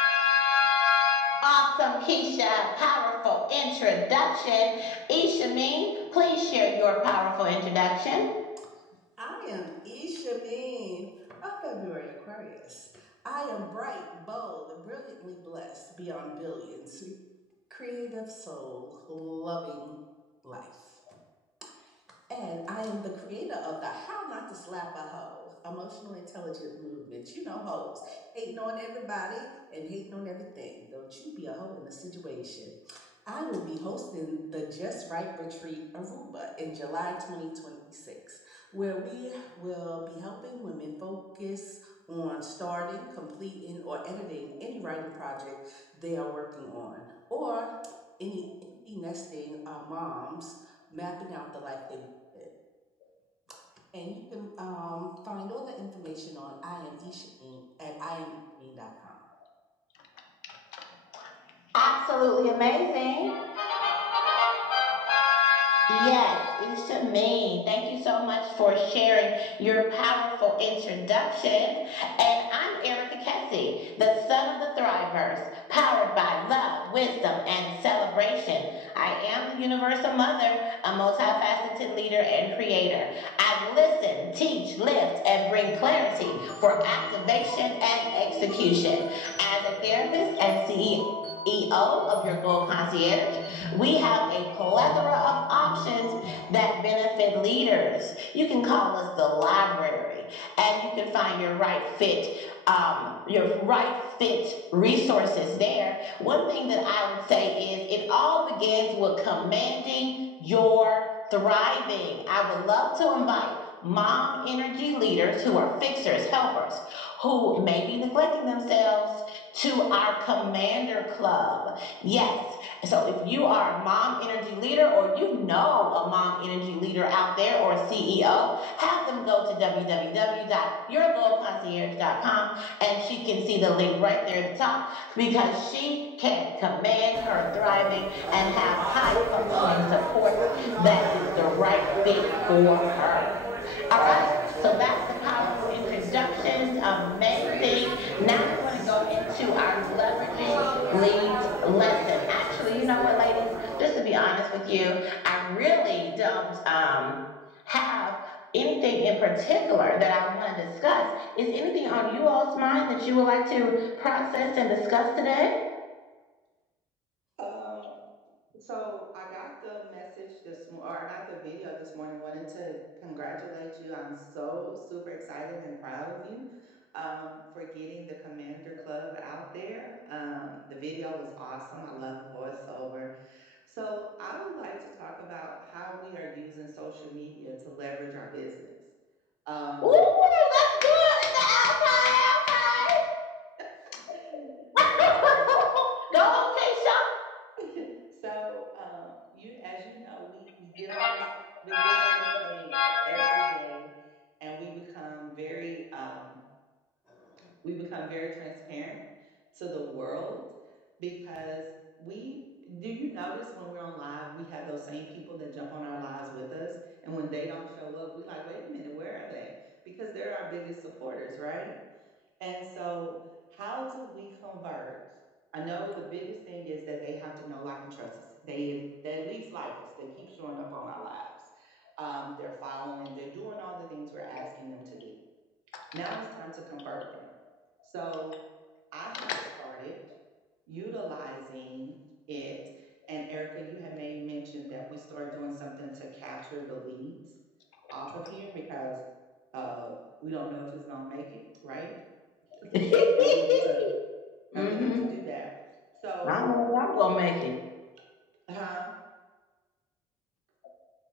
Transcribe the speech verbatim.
Awesome, Keisha. Powerful introduction. Ishameen, please share your powerful introduction. I am Ishameen, a February Aquarius. I am bright, bold, and brilliantly blessed beyond billions. Creative soul, loving life. And I am the creator of the How Not to Slap a Hoe, emotional intelligent movement. You know hoes, hating on everybody and hating on everything. Don't you be a hoe in the situation. I will be hosting the Just Right Retreat Aruba in July twenty twenty-six, where we will be helping women focus on starting, completing, or editing any writing project they are working on, or any, any nesting uh, moms mapping out the life they live. And you can um, find all the information on I am Ishameen at I am Ishameen dot com. Absolutely amazing. Yes, Ishameen, thank you so much for sharing your powerful introduction. And I'm Erica Kessie, the son of the Thrivers, powered by love, wisdom, and celebration. I am the Universal Mother, a multifaceted leader and creator. I listen, teach, lift, and bring clarity for activation and execution. As a therapist and C E O of Your Goal Concierge, we have a plethora of options that benefit leaders. You can call us the library, and you can find your right fit Um, your right fit resources there. One thing that I would say is it all begins with commanding your thriving. I would love to invite mom energy leaders who are fixers, helpers, who may be neglecting themselves to our Commander Club. Yes, so if you are a mom energy leader, or you know a mom energy leader out there, or a C E O, have them go to w w w dot your goal concierge dot com, and she can see the link right there at the top, because she can command her thriving and have high functioning support that is the right fit for her. All right, so that's the powerful introductions. Amazing. Now we're going to go into our leveraging leads lesson. Actually, you know what, ladies? Just to be honest with you, I really don't um, have anything in particular that I want to discuss. Is anything on you all's mind that you would like to process and discuss today? Um, so I got the message this mo- or I got the video this morning. Wanted to congratulate you. I'm so super excited and proud of you um, for getting the Commander Club out there. Um, the video was awesome. I love voiceover. So I would like to talk about how we are using social media to leverage our business. Ooh, Um, let's do it in the outside, so outside. Go on, Keisha. so um, you, as you know, we we get on this we get on this thing every day, and we become very um, we become very transparent to the world, because we do you notice when we're on live, we have those same people that jump on our lives with us, and when they don't show up, we like, wait a minute, where are they? Because they're our biggest supporters, right? And so, how do we convert? I know the biggest thing is that they have to know, like, and trust us. They they at least like us. They keep showing up on our lives. Um, they're following. They're doing all the things we're asking them to do. Now it's time to convert them. So I have started utilizing it. And Erica, you had made mention that we start doing something to capture the leads off of here, because uh, we don't know if it's gonna make it, right? So we need to uh, we need to do that. So I know I'm gonna make it. huh?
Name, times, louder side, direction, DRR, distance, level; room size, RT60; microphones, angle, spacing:
voice 1, 0.0-8.4 60.7-60.8 61.1-61.3 61.7-91.1 91.5-143.4 143.6-157.2 157.7-165.6 189.8-193.1 194.1-194.4 194.7-197.1 200.9-201.3 201.7-202.4 202.7-203.5 235.7-235.8 252.7-253.9 254.5-255.1 256.2-257.6, left 5 dB, 65° left, 4 dB, 0.5 m, -25 dB
voice 2, 9.2-17.1 17.7-19.9 20.4-21.2 21.6-22.0 22.3-47.0 47.3-48.4 48.8-52.0 52.3-52.5 53.5-53.6 53.9-59.2 207.1-207.5, equal, 5° right, -1 dB, 0.9 m, -39 dB
sound 1, 85.6-96.5, left 2 dB, 50° left, 0.8 m, -38 dB
sound 2, 137.1-153.8, right 2 dB, 20° right, 0.4 m, -31 dB
voice 3, 167.4-167.9 168.6-188.7 189.5-190.0 194.1-194.7 195.1-195.5 197.6-197.9 198.2-201.2 201.6-202.7 203.0-203.9 204.4-206.4 207.6-209.0 209.5-210.4 211.0-211.6 212.0-212.4 212.7-221.7 222.4-223.1 223.5-225.0 225.5-228.1 228.4-235.1 235.9-237.3 237.8-238.4 238.9-239.3 239.6-240.0 240.7-242.0 242.3-247.2 247.9-249.0 249.5-249.9 250.2-251.9 253.2-253.8 254.5-255.5 256.0-256.4 258.5-258.9, right 2 dB, 70° right, 0 dB, 0.6 m, -39 dB
4.2 x 3.3 x 2.4 m, 1.3 s
figure-of-eight pair, 50°, 13 cm